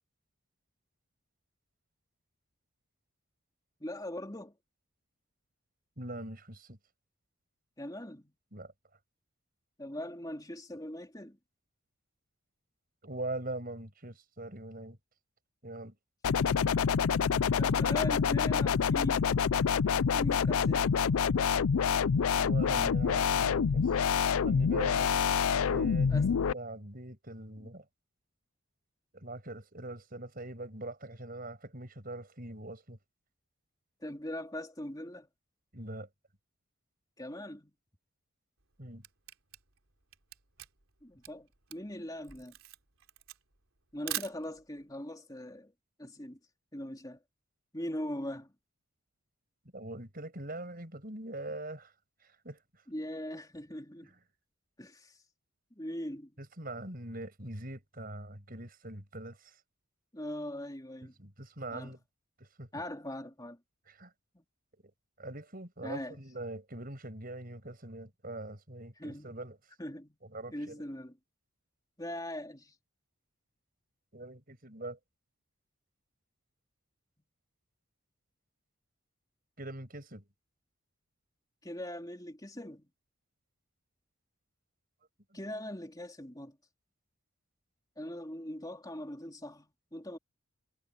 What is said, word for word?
لا برضه. لا مش في السيتي. كمان. لا. طب هل مانشستر يونايتد؟ ولا مانشستر يونايتد. يلا. طب هل بيلعب في نيوكاسل؟ ولا خلي بالك. أس... انت عديت ال العشر أسئلة، بس أنا سايبك براحتك عشان أنا عارفك مش هتعرف تجيبه أصلا. طب بيلعب في أستون فيلا؟ لا. كمان. مم. ف... مين اللاعب ده؟ ما أنا كده خلاص كده خلصت أسئلتي كده، مش عارف مين هو بقى. لو قلت لك اللاعب بتقول ياه. ياه. مين؟ تسمع عن إيزي بتاع كريستال بالاس؟ اه ايوه ايوه تسمع عنه؟ عارف عارف عارف عارفه. أنا أصلا كبير مشجعي نيوكاسل يعني. اه اسمه ايه؟ كريستال بالاس. ما تعرفش يعني. كريستال بالاس ده عايش. يبقى مين كسب بقى؟ كده مين كسب؟ كده مين اللي كسب؟ كده انا اللي كاسب برضه. انا متوقع مرتين صح وانت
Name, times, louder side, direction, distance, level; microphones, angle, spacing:
voice 1, 3.8-4.6 7.8-8.3 9.8-11.4 17.5-19.3 20.1-20.9 26.1-26.4 27.6-27.7 34.0-35.3 37.2-37.7 41.0-42.5 43.9-45.7 46.0-46.4 46.7-47.2 47.7-48.5 52.9-54.1 54.8-55.2 55.8-56.4 60.1-61.1 61.7-62.0 62.7-63.6 64.3-64.4 65.8-66.2 69.0-69.4 69.8-70.2 70.5-71.2 72.0-72.8 81.6-82.9 85.3-86.6 88.0-90.2, left 1 dB, 15° left, 3.4 m, -41 dB
voice 2, 6.0-6.8 8.5-8.7 13.0-15.0 15.6-15.9 22.4-24.0 24.4-25.1 25.5-27.8 29.1-33.0 35.7-36.1 38.8-39.0 49.7-51.9 52.2-52.6 54.0-54.1 56.4-59.6 61.2-62.0 62.4-62.7 63.9-64.1 65.2-69.6 70.3-70.8 74.1-75.0 79.6-80.2 85.3-85.4, right 1 dB, 40° right, 6.3 m, -42 dB
sound 1, 16.2-26.5, left 6 dB, 80° left, 0.5 m, -27 dB
Camera, 38.6-44.8, right 13 dB, 75° right, 3.3 m, -43 dB
head